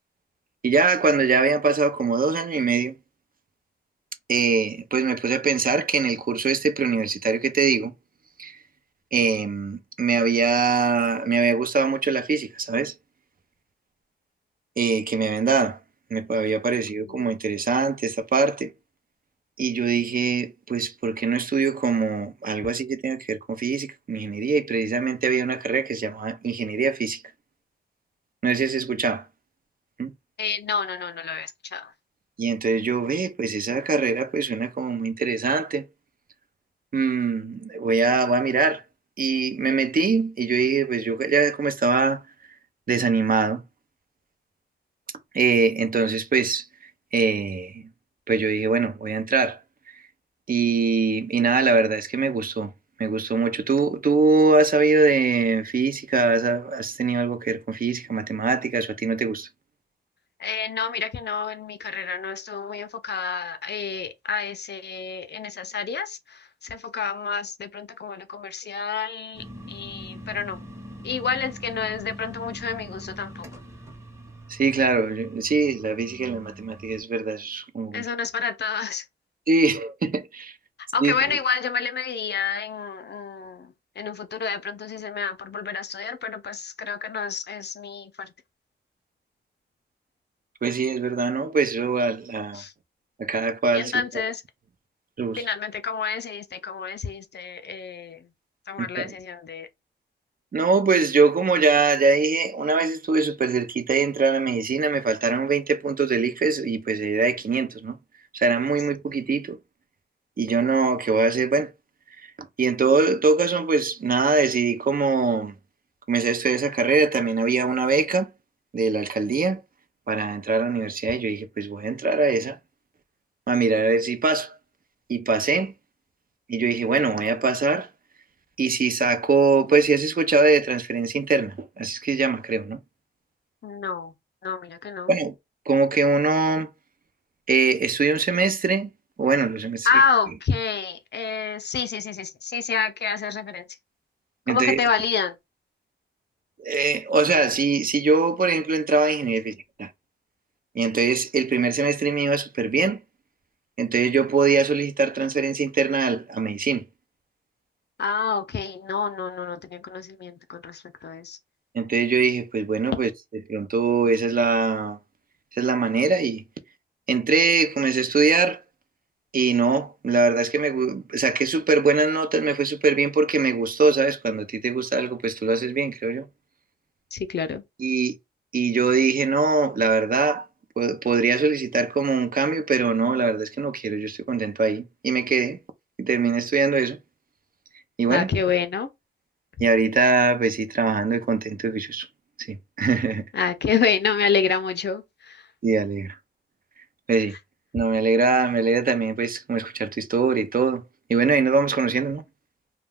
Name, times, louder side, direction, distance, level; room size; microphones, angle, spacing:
voice 1, 0.6-2.9 4.3-7.9 8.4-8.6 9.1-12.9 14.8-15.8 16.1-18.7 19.6-27.2 28.4-29.3 30.0-30.1 32.4-35.8 36.9-38.8 39.2-42.2 42.9-43.6 45.3-46.7 47.1-47.8 48.3-49.6 50.5-52.7 53.0-59.5 74.5-78.1 79.5-80.5 81.0-81.4 90.6-92.6 93.2-94.0 95.2-95.5 98.8-99.1 100.5-108.0 108.3-109.6 110.4-111.7 112.4-115.5 116.1-118.3 118.7-119.6 120.1-122.6 123.5-124.6 125.1-125.7 126.5-127.9 128.6-132.8 135.1-135.3 135.7-136.7 137.5-138.9 139.2-139.9 144.5-144.8 146.6-149.9 150.8-153.0 153.8-156.8 161.7-163.1 163.5-165.0 165.5-166.4 167.1-168.6 169.3-176.3 177.8-178.2 178.5-180.4 180.8-185.6 186.0-187.0 188.0-188.4 189.6-192.1 192.4-193.2 195.6-196.2 197.1-197.4 197.7-200.8 201.1-202.2, right 4 dB, 50° right, 0.4 m, -22 dB
voice 2, 30.4-31.9 60.4-70.6 71.0-73.5 77.9-79.0 80.9-83.7 84.0-88.3 92.5-92.7 93.7-94.4 95.4-98.2 98.7-99.7 133.6-134.1 134.4-135.1 139.9-143.6 144.5-145.3 158.0-161.4 177.1-177.6 188.1-188.9 193.3-195.4, left 6 dB, 65° left, 0.5 m, -28 dB
sound 1, 69.3-77.0, equal, 15° right, 0.8 m, -42 dB
2.2 x 2.2 x 3.3 m
wide cardioid pair, 80°, 19 cm